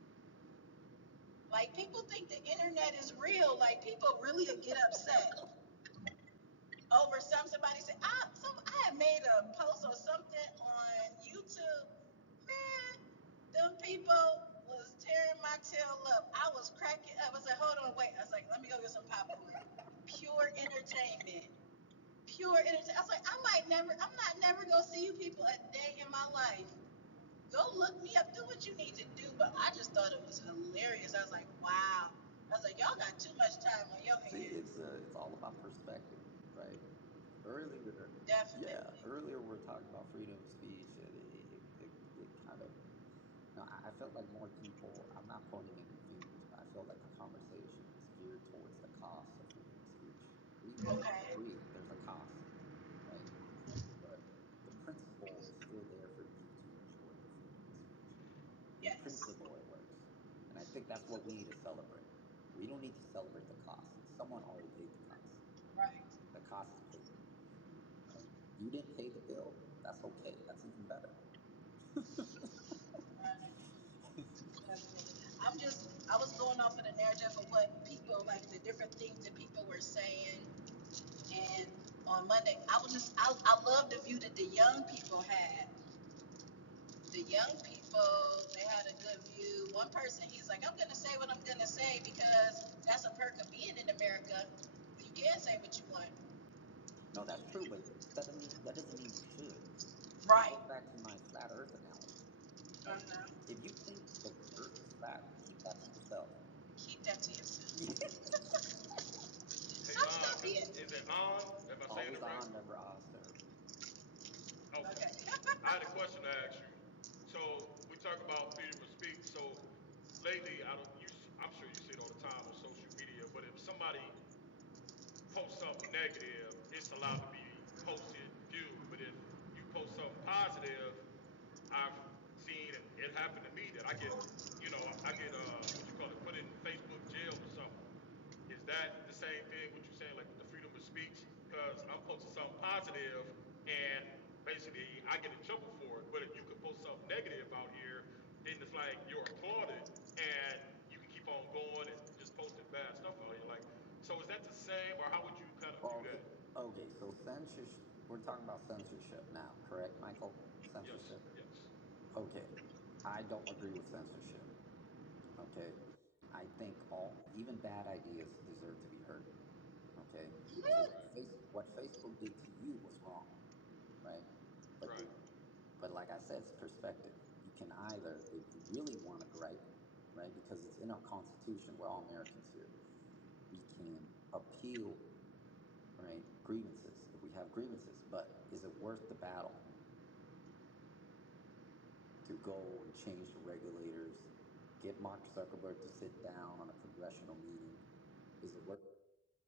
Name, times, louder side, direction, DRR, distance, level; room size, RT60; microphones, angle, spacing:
voice 1, 0.2-5.3 6.5-19.3 20.1-34.5 36.3-37.5 38.3-38.6 40.7-42.6 43.1-43.7 45.4-45.5 46.0-46.8 47.3-49.0 49.6-54.9 55.4-55.5 56.3-59.1 59.8-60.8 62.3-62.6 64.8-66.5 67.2-68.6 71.5-72.0 73.2-74.2 74.7-97.2 99.3-100.7 102.1-103.5 104.1-104.6 106.7-107.8 108.5-108.9 109.5-111.0 113.3-115.6 116.9-117.3 119.9-120.2 121.2-121.4 121.9-122.2 122.9-123.6 124.4-125.4 126.6-126.7 127.1-127.2 127.6-127.9 128.4-129.8 131.4-131.7 132.4-132.5 133.8-135.2 135.6-136.0 136.3-138.7 139.9-141.0 143.4-143.7 148.2-148.5 151.0-151.3 153.6-154.1 157.9-158.1 159.6-159.7 160.8-160.9 161.6-162.2 162.9-163.1 163.9-164.0 164.4-165.6 166.2-166.4 166.7-166.8 168.4-169.1 169.5-170.9 173.7-174.8 175.5-175.8 180.0-180.2 182.7-184.1 185.4-186.1 190.0-192.3 194.5-194.8 197.6-198.4, right 4 dB, 85° right, 14 dB, 1.4 m, -39 dB
voice 2, 19.3-20.2 34.3-36.3 36.5-36.8 37.4-38.1 38.5-41.9 42.2-42.7 43.5-50.3 50.6-51.1 51.4-52.4 53.1-53.3 54.0-54.2 54.8-57.8 58.8-60.0 60.5-62.0 62.5-64.9 66.3-67.0 68.1-68.3 68.6-69.5 69.8-71.1 71.8-72.5 72.9-73.0 73.4-74.8 97.0-99.6 100.3-100.4 100.7-102.1 102.8-103.0 103.5-106.3 107.7-108.3 108.9-109.3 111.9-113.3 155.8-156.2 156.5-160.4 160.6-161.2 162.1-162.5 163.0-164.4 165.4-165.8 166.3-169.2 170.0-170.3 170.8-173.2 174.0-174.2 174.8-175.1 175.8-177.2 177.4-179.6 180.1-182.7 183.5-185.0 186.0-189.6 192.2-194.3 194.8-197.8 198.4-198.8, right 1 dB, 15° right, 7 dB, 2.7 m, -52 dB
voice 3, 109.8-112.4 114.7-115.1 115.6-116.8 117.3-119.6 120.2-124.1 125.3-129.2 129.5-131.0 131.7-132.0 132.4-134.2 134.6-137.8 138.5-143.3 143.7-144.2 144.5-149.8 150.2-156.2 160.8-161.7 170.9-171.1 174.9-175.1, left 4 dB, 60° left, 11 dB, 4.0 m, -46 dB
28.0 x 26.5 x 7.9 m, 0.88 s
head